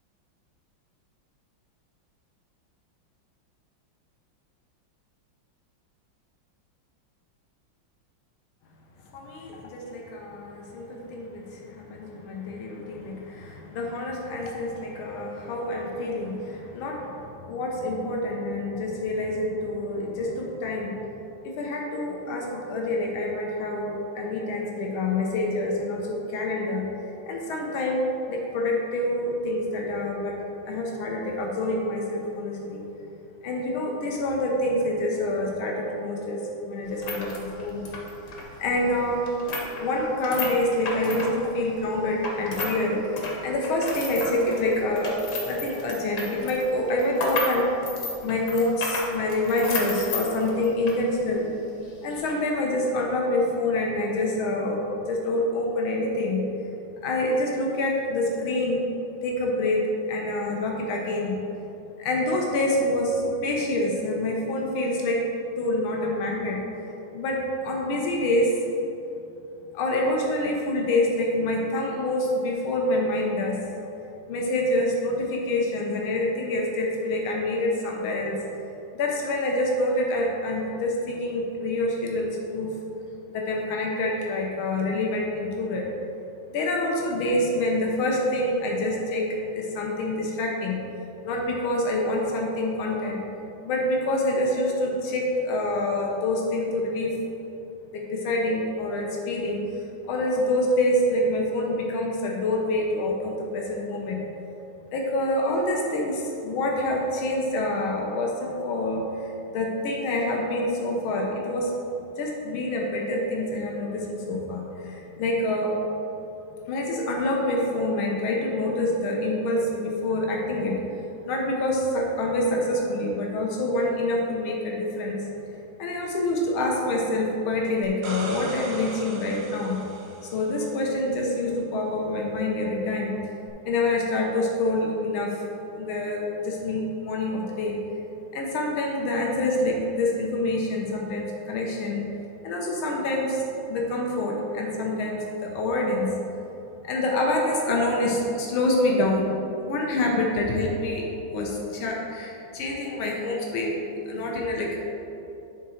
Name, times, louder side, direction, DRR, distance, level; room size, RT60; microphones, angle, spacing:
voice 1, 9.1-21.0 21.4-26.8 27.3-30.4 30.7-32.8 33.4-37.8 38.6-39.2 39.8-43.0 43.4-47.7 48.2-51.5 52.0-54.8 55.1-56.4 57.0-58.8 59.2-59.8 60.1-61.4 62.0-65.2 65.6-66.6 67.1-68.5 69.7-73.6 74.3-78.4 78.9-82.7 83.3-85.9 86.5-89.3 89.5-90.8 91.2-93.2 93.6-97.1 97.9-99.6 100.1-104.2 104.9-109.3 109.5-111.7 112.2-115.7 116.7-120.8 121.2-125.2 125.8-129.8 130.2-133.1 133.6-135.4 135.7-137.8 138.3-142.0 142.4-143.4 143.7-146.1 146.8-153.8 154.1-154.8, left 1 dB, 90° left, -1 dB, 1.7 m, -26 dB
sound 1, 36.8-42.8 43.1-51.0 51.3-51.4 52.1-52.3, left 3 dB, 60° left, 1.6 m, -33 dB
sound 2, 127.8-130.7 133.5-133.6, right 3 dB, 90° right, 1.7 m, -38 dB
10.0 x 3.8 x 4.3 m, 2.9 s
omnidirectional pair, 2.2 m